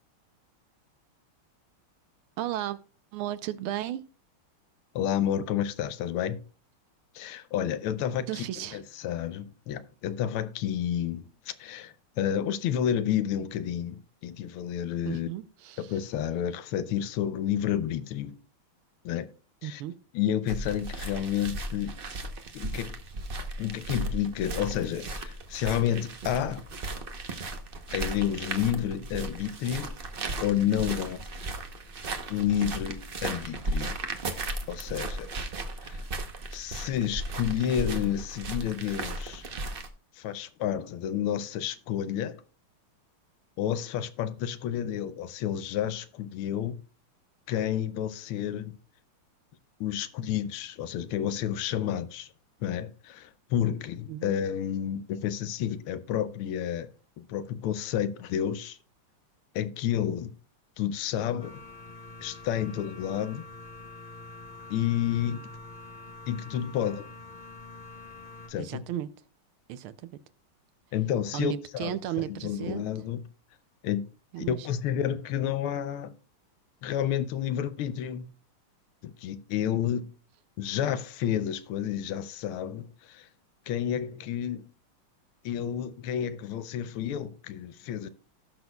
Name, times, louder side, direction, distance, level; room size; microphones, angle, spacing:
voice 1, 2.4-2.8 3.1-4.0 8.3-8.8 15.0-16.0 19.6-20.0 54.1-54.4 68.6-69.1 69.7-70.1 71.3-72.9 74.3-74.7, right 12 dB, 80° right, 1.5 m, -34 dB
voice 2, 4.9-6.4 7.1-8.3 8.7-15.3 15.8-18.4 19.0-19.3 19.6-19.8 20.1-22.0 22.5-23.0 23.6-26.6 27.9-29.9 30.4-31.2 32.3-34.0 34.7-35.3 35.8-36.0 36.5-39.4 40.2-42.4 43.6-46.8 47.5-48.8 49.8-52.3 52.6-56.9 57.2-58.8 59.5-60.3 60.8-61.6 62.2-63.5 64.7-65.5 66.3-67.1 68.5-68.9 70.9-71.9 72.2-73.2 73.8-74.1 74.4-76.1 76.8-78.3 79.0-80.1 80.6-83.3 83.7-84.7 85.4-88.1, left 10 dB, 85° left, 1.5 m, -30 dB
sound 1, 20.5-39.9, right 2 dB, 55° right, 0.6 m, -36 dB
sound 2, 61.4-68.5, left 2 dB, 40° left, 0.5 m, -45 dB
17.5 x 6.1 x 2.3 m
omnidirectional pair, 2.4 m